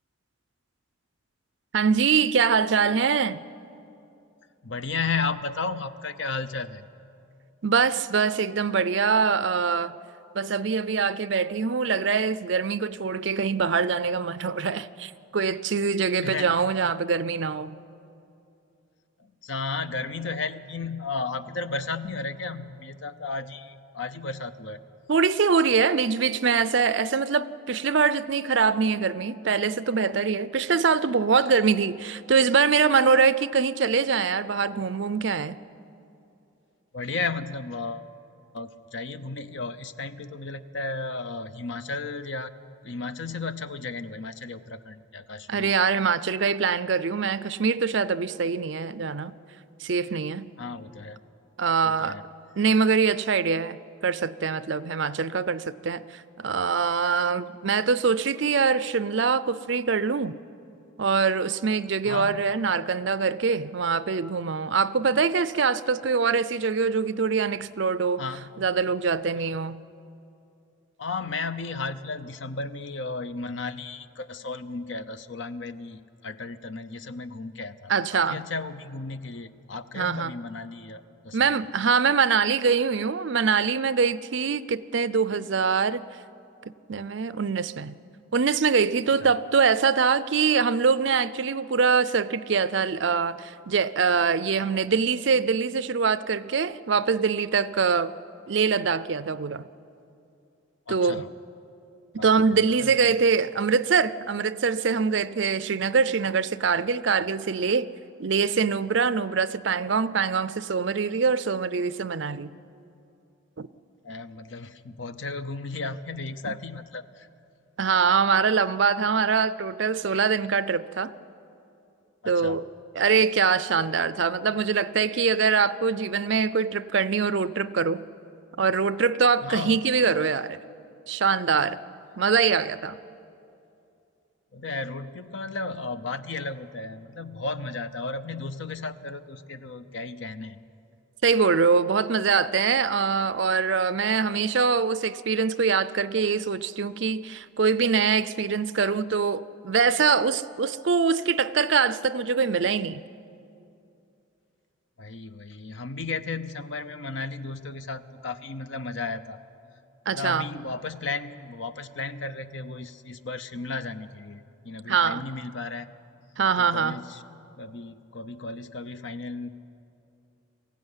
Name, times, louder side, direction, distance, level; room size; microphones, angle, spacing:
voice 1, 1.7-3.4 7.6-10.0 10.3-17.8 25.1-35.6 45.5-49.3 49.8-50.5 51.6-52.2 52.6-60.4 61.0-68.2 68.6-69.8 77.9-78.4 79.9-80.3 81.3-86.0 86.9-88.0 88.3-98.1 98.5-99.6 100.9-101.2 102.1-107.9 108.2-112.5 113.6-113.7 116.4-116.5 117.8-121.1 122.3-122.6 123.0-128.0 128.6-130.6 131.1-131.8 132.2-133.0 141.2-153.0 160.1-160.5 164.9-165.3 166.4-167.0, right 5 dB, 65° right, 0.5 m, -23 dB
voice 2, 4.6-6.9 16.2-16.6 19.4-24.8 36.9-38.1 38.5-42.5 42.8-45.7 50.6-51.2 51.8-52.2 62.0-62.5 68.2-68.5 69.4-69.5 71.0-81.5 89.2-89.3 100.9-101.3 102.2-102.3 102.6-102.9 114.0-117.3 122.2-122.6 129.4-129.9 134.5-140.6 155.0-159.4 160.1-165.9 166.6-167.2 167.6-169.5, left 3 dB, 70° left, 0.8 m, -34 dB
22.0 x 15.5 x 9.8 m
head